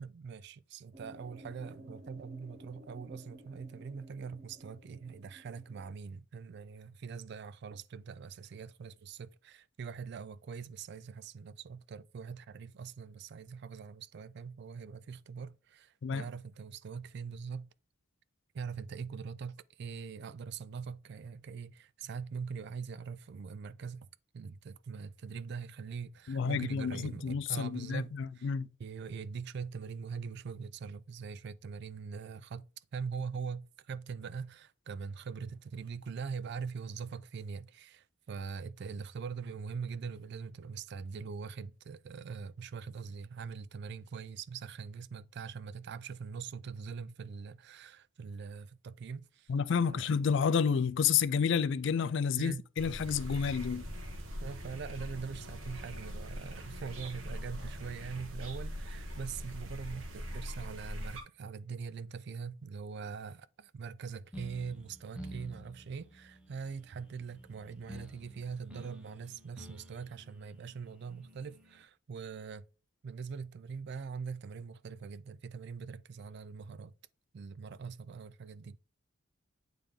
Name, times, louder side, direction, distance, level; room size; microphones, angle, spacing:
voice 1, 0.0-17.7 18.5-24.1 24.3-28.5 28.8-49.5 49.8-50.2 52.4-52.6 54.4-72.6 73.0-76.9 77.3-78.8, right 5 dB, 55° right, 0.4 m, -42 dB
sound 1, 0.9-5.9, equal, 35° right, 0.9 m, -53 dB
voice 2, 26.3-28.7 49.5-53.8, left 6 dB, 65° left, 0.4 m, -30 dB
sound 2, 52.8-61.2, equal, 80° right, 1.3 m, -42 dB
sound 3, 64.3-71.8, equal, 5° right, 0.9 m, -51 dB
8.8 x 3.4 x 3.6 m
head